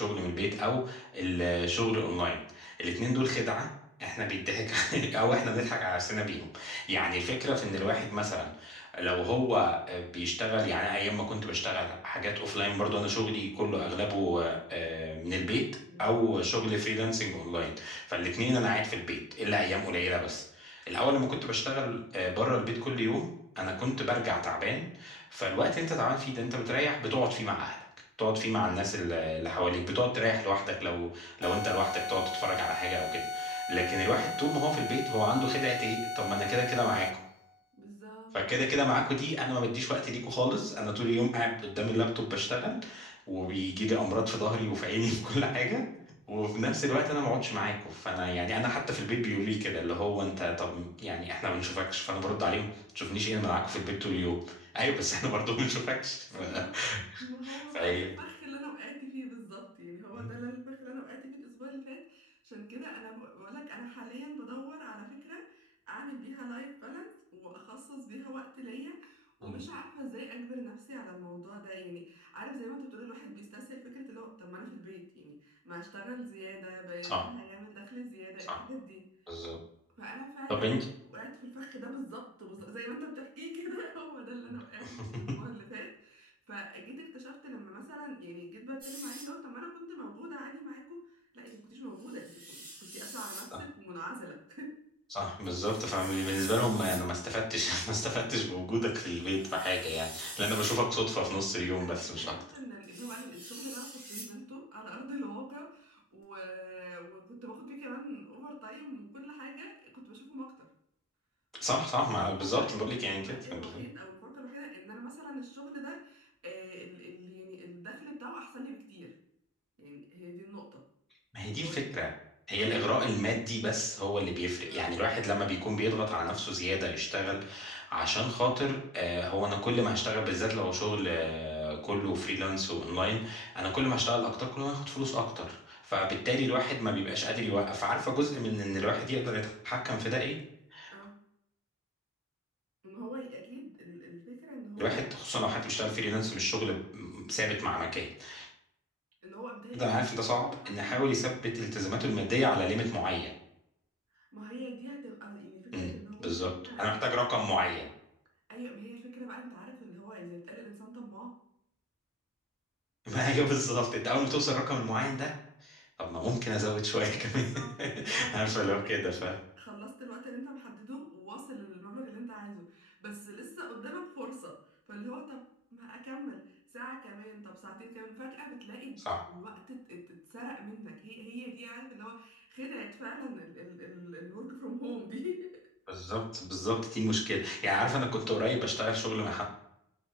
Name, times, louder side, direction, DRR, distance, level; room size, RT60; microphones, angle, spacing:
voice 1, 0.0-3.7 4.0-15.6 16.0-23.3 23.6-27.8 28.2-37.2 38.3-45.8 46.3-58.1 60.1-60.2 69.4-69.6 77.1-77.2 78.5-78.6 79.3-79.6 80.6-80.8 84.8-84.9 95.1-102.3 111.6-113.6 121.3-122.1 122.5-140.4 140.7-140.9 144.8-148.5 149.7-153.3 155.7-155.9 156.2-156.5 156.8-157.9 163.0-165.3 165.6-167.4 167.8-169.3 179.1-179.2 185.9-189.4, left 1 dB, ahead, -4 dB, 0.8 m, -31 dB
voice 2, 15.8-16.2 37.8-38.4 45.6-45.9 56.3-56.8 57.2-79.0 79.3-79.4 80.0-80.8 81.1-94.8 100.4-100.7 101.8-110.7 112.3-119.2 119.8-120.8 121.4-121.8 122.6-122.8 124.4-124.9 140.9-141.1 142.8-145.0 149.2-151.1 154.1-157.0 158.5-161.4 163.1-163.2 167.3-169.3 169.6-179.0 179.3-185.6, equal, 70° right, 0 dB, 0.8 m, -45 dB
sound 1, 31.4-37.3, left 2 dB, 75° left, 0.3 m, -36 dB
sound 2, 88.8-89.3 91.5-91.6 92.0-93.5 95.4-97.1 98.2-98.3 99.0-100.8 102.8-104.3, right 1 dB, 40° right, 1.0 m, -45 dB
2.7 x 2.2 x 2.8 m, 0.72 s
head